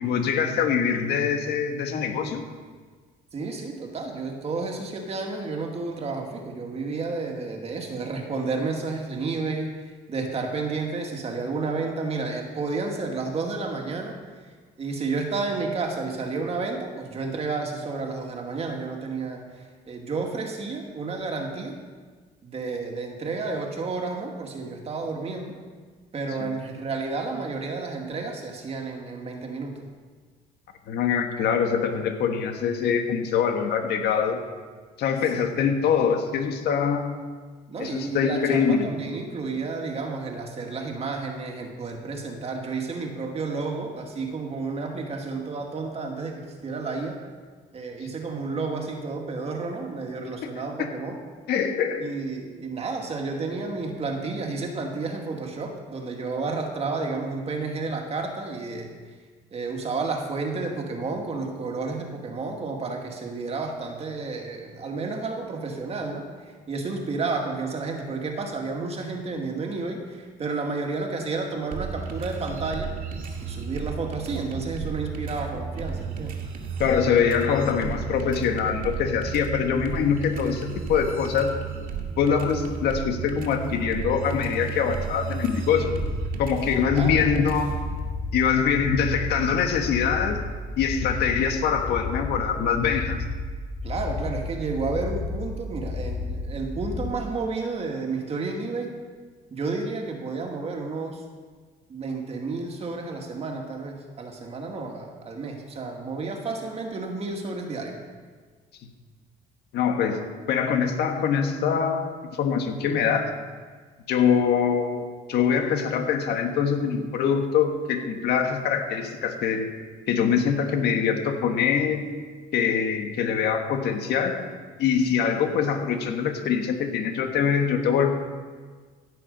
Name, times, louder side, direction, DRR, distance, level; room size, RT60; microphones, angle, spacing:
voice 1, 0.0-2.4 26.4-26.5 30.9-34.4 35.0-37.1 37.8-38.9 50.4-50.5 50.8-50.9 51.5-52.0 76.8-81.5 82.2-86.0 86.4-87.8 88.3-90.4 90.8-93.2 109.7-113.3 114.1-119.7 120.1-122.0 122.5-124.5 124.8-128.1, left 7 dB, 75° left, 5 dB, 1.7 m, -24 dB
voice 2, 3.3-14.2 14.8-21.8 22.4-25.5 26.1-29.9 35.3-35.7 37.7-47.2 47.7-51.2 52.0-59.0 59.5-72.9 73.4-76.4 86.9-87.5 93.8-98.9 99.5-101.2 101.9-108.0, right 3 dB, 35° right, 2 dB, 2.1 m, -31 dB
kangaroo beatdown, 71.7-88.0, right 6 dB, 60° right, 1.9 m, -33 dB
sound 1, 85.5-97.1, left 3 dB, 25° left, 1.0 m, -32 dB
16.0 x 8.6 x 5.3 m, 1.5 s
cardioid pair, 110°, 17 cm